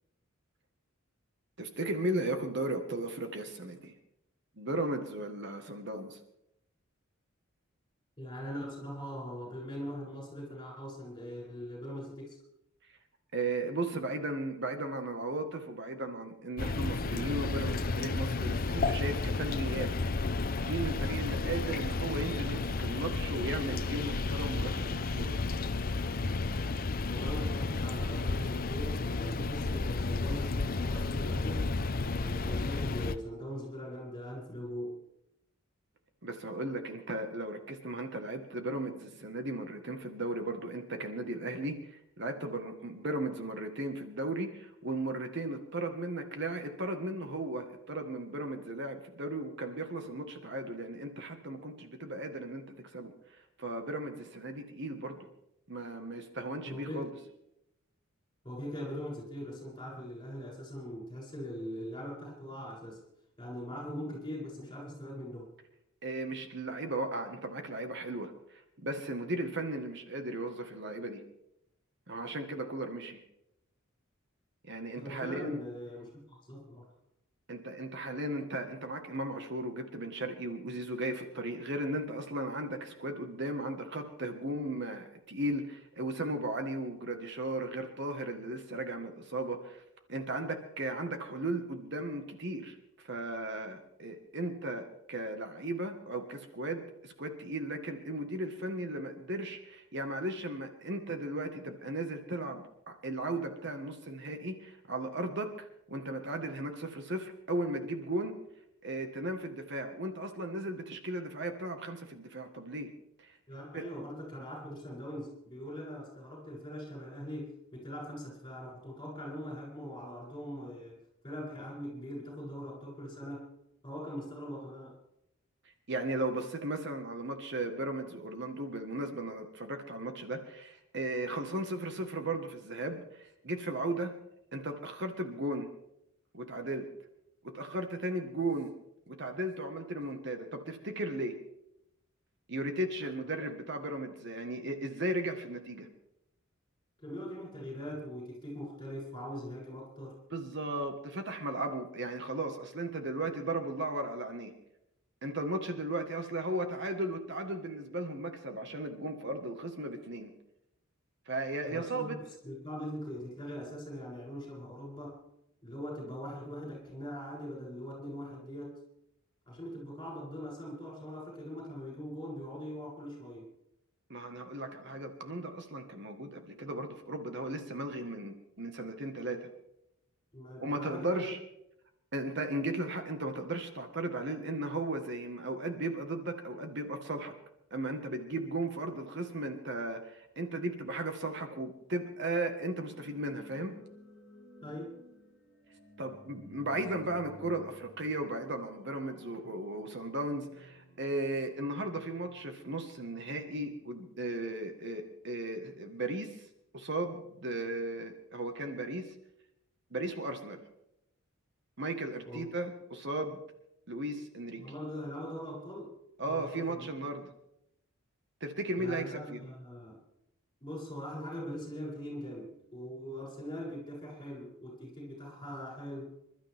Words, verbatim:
تفتكر مين اللي هياخد دوري ابطال افريقيا السنه دي؟ بيراميدز ولا سان داونز؟ يعني أنا بصراحة بما إن واحد مصري فأنا عاوز إن البيراميدز تكسب. آه، بص، بعيدا بعيدا عن العواطف وبعيدا عن ان احنا مصريين وبيراميدز فريق مصري، بس انت شايف كفنيات مين الفريق اللي قادر ان هو ينزل يمسك الماتش ويعمل فيه محترم ده؟ وأنا بصراحة الاتنين بحس إن بيراميدز ممكن ياخد الأخير، لأن صن داونز فرقة جامدة أوي في الهجوم. بس هقول لك، انت لو ركزت مع انت لعبت بيراميدز السنه دي مرتين في الدوري، برضو انت كالنادي الاهلي لعبت بر- بيراميدز مرتين في الدوري، والمرتين اتطرد منك لاعب، اتطرد منه هو، اتطرد من بيراميدز لاعب في الدوري، وكان بيخلص الماتش تعادل، يعني انت حتى ما كنتش بتبقى قادر ان انت تكسبه. فبيراميدز السنه دي تقيل برضو، ما ما يستهونش هو بيه كده خالص. هو كده كده بيراميدز كتير، بس انت عارف ان الاهلي اساسا تحس ان اللعبه بتاعته واقعه اساسا. يعني معاه هجوم كتير بس مش عارف يستفاد منه. اه، مش اللعيبه واقعه، انت معاك لعيبه حلوه، بس المدير الفني اللي مش قادر يوظف اللعيبه دي، عشان كده كولر مشي. يعني انت هو حاليا، فعلا آه، مشكلته وظيفه. انت انت حاليا انت انت معاك امام عاشور، وجبت بن شرقي، وزيزو جاي في الطريق، غير ان انت اصلا عندك سكواد قدام، عندك خط هجوم آه، تقيل، وسام ابو علي وجراديشار، غير طاهر اللي لسه راجع من الاصابه. انت عندك عندك حلول قدام كتير، فانت كلعيبه او كسكواد، سكواد تقيل، لكن المدير الفني اللي ما قدرش. يعني معلش، اما انت دلوقتي تبقى نازل تلعب العوده بتاع النص نهائي على ارضك، وانت متعادل هناك صفر صفر، اول ما تجيب جون آه، تنام في الدفاع، وانت اصلا نازل بتشكيله دفاعيه بتلعب خمسه في الدفاع، طب ليه؟ يعني ايوه برضه كان عارف ماتش سان داونز بيقول انا استغربت الفرقه شبه الاهلي بتلعب خمسه دفاع. انا كنت متوقع ان هم يهاجموا على ارضهم آه، فرقه بحجم كبير بتاخد دوري ابطال كل سنه. فهو كان مستغرب هو كمان. يعني لو بصيت مثلا على ماتش بيراميدز اورلاندو، بالمناسبه انا اتفرجت على الماتش ده، آه، خلصان صفر صفر برضه في الذهاب، جيت في العوده انت اتاخرت بجون وتعادلت، واتاخرت تاني بجون وتعادلت، وعملت ريمونتادا، طب تفتكر ليه؟ يوريتيتش المدرب بتاع بيراميدز يعني ازاي رجع في النتيجه؟ كان بيقعد يعمل تغييرات وتكتيك مختلف وعاوز يهاجم اكتر. بالظبط، فتح ملعبه، يعني خلاص، اصل انت دلوقتي ضربوا الاعور على عينيه. انت الماتش دلوقتي اصلا هو تعادل، والتعادل بالنسبه لهم مكسب عشان الجون في ارض الخصم باتنين، فيا يا انا شايف صابت. القاعده دي تتلغي اساسا، يعني يعملوا شبه اوروبا اللي هو تبقى واحد واحد اكنها عادي بدل اللي هو اتنين واحد ديت. عشان بتبقى قاعده ضدنا اساسا بتوع شمال افريقيا دول لما بيجيبوا جون بيقعدوا يقعوا كل شويه. ما انا هقول لك على حاجه، القانون ده اصلا كان موجود قبل كده برضه في اوروبا، ده هو لسه ملغي من من سنتين ثلاثه، ما وما بتبقى عارف تقدرش، انت. انت ان جيت للحق انت ما تقدرش تعترض عليه، لان هو زي ما اوقات بيبقى ضدك اوقات بيبقى في صالحك، اما انت بتجيب جون في ارض الخصم، انت انت دي بتبقى حاجه في صالحك، وبتبقى انت مستفيد منها، فاهم؟ ايوه. طب بعيدا بقى عن الكره الافريقيه، وبعيدا عن بيراميدز و- و- وصن داونز، آه النهارده في ماتش في نص النهائي قد- آه آه آه باريس قصاد، آه هو كان باريس باريس وارسنال، مايكل هو ارتيتا قصاد لويس انريكي. النهارده هيلعبوا دوري ابطال ولا اه، في افريقيا؟ ماتش النهارده، تفتكر مين اللي يعني هيكسب فيهم؟ ده بص، هو احلى حاجه باريس اللي هي بتهاجم جامد وارسنال بتدافع حلو والتكتيك بتاعها حلو.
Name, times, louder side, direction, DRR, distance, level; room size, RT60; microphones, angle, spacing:
voice 1, 1.6-3.9 4.6-6.2 13.3-20.1 20.6-25.4 36.2-53.1 53.6-55.3 55.7-57.1 66.0-71.2 72.1-73.2 74.7-75.6 77.5-89.8 90.1-108.3 108.8-112.9 113.2-113.4 113.7-113.8 125.9-134.1 134.5-135.7 136.3-136.8 137.5-138.7 139.1-141.4 142.5-145.9 150.3-154.5 155.2-160.3 161.3-162.2 174.1-179.4 180.6-181.4 182.1-187.3 187.7-193.7 196.0-206.4 206.7-209.1 209.9-210.6 211.8-213.4 213.9-214.6 216.2-217.2 218.4-219.4, right 2 dB, 60° right, 6 dB, 1.7 m, -36 dB
voice 2, 8.2-12.4 27.1-31.7 32.2-35.0 56.7-57.2 58.4-63.0 63.4-65.5 75.0-76.9 113.5-121.0 121.2-123.5 123.8-124.9 147.0-150.2 161.6-165.2 165.6-168.8 169.5-173.5 180.3-181.3 194.6-194.9 212.2-212.4 214.6-216.0 216.2-217.1 218.8-220.0 220.6-226.1, equal, 20° left, -2 dB, 7.8 m, -41 dB
sound 1, 16.6-33.2, left 3 dB, 45° left, 0.7 m, -32 dB
sound 2, 192.5-204.4, left 2 dB, ahead, 4.3 m, -56 dB
27.0 x 12.5 x 3.6 m, 0.79 s
head